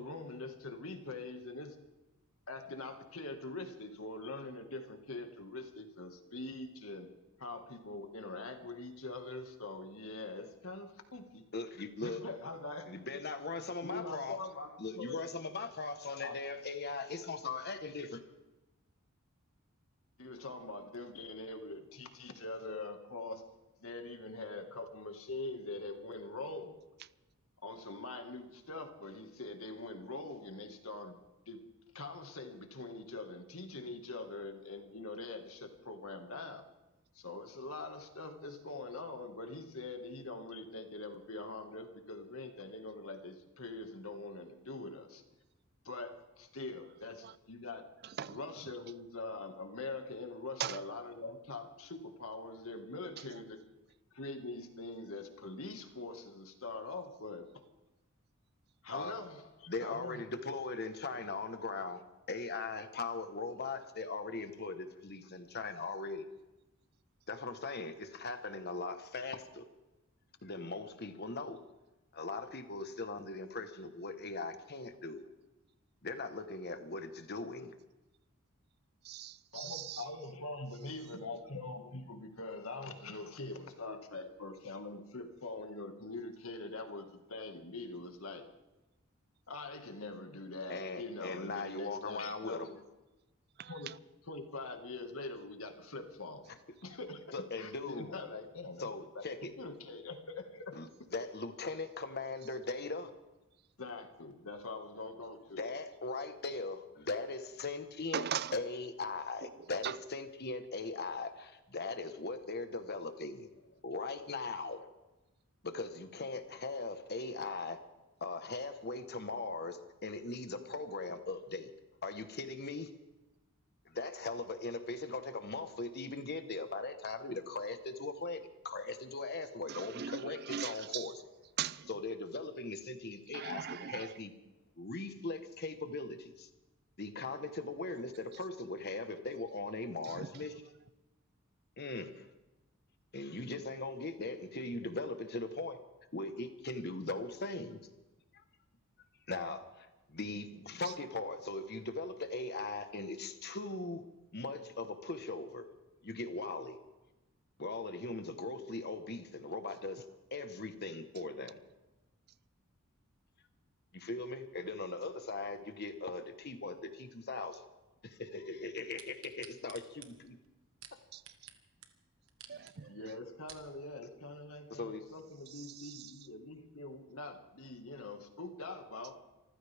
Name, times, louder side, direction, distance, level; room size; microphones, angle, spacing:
voice 1, 0.0-1.8 2.5-7.1 7.4-11.4 12.0-12.9 13.8-14.7 14.9-15.2 16.2-16.3 20.2-23.4 23.8-26.8 27.6-31.2 31.5-31.6 31.9-36.6 37.2-45.2 45.8-47.9 48.3-53.6 54.1-57.5 58.8-60.2 79.5-88.5 89.5-92.8 93.7-93.9 94.2-96.5 96.8-97.2 97.6-98.9 99.1-99.3 99.6-100.7 103.8-105.6 144.2-144.6 172.9-179.2, left 3 dB, 80° left, 2.1 m, -44 dB
voice 2, 11.5-12.2 12.9-14.4 14.8-18.2 58.9-59.1 59.7-62.0 62.3-66.2 67.3-69.7 70.4-71.6 72.1-75.2 76.0-77.7 90.7-92.7 97.3-98.1 98.8-99.5 100.7-103.1 105.6-113.5 113.8-114.9 115.6-117.8 118.2-121.7 122.0-122.9 123.8-131.2 131.9-134.3 134.8-136.5 137.0-140.6 141.8-142.2 143.1-145.8 146.1-147.8 149.3-154.0 154.3-155.6 156.0-156.8 157.6-160.0 160.3-161.6 163.9-167.6 168.0-170.4 174.7-175.0, left 3 dB, 50° left, 1.4 m, -40 dB
voice 3, 79.1-80.0 93.6-93.7 108.1-108.5 109.8-109.9 129.7-131.0 131.6-131.9 133.3-134.1 171.1-171.2 172.5-172.9, right 8 dB, 50° right, 0.5 m, -38 dB
sound 1, 169.0-171.6 171.8-171.9 172.3-172.7 173.2-173.7 174.3-174.4, right 9 dB, 70° right, 1.6 m, -52 dB
26.0 x 15.0 x 3.6 m
head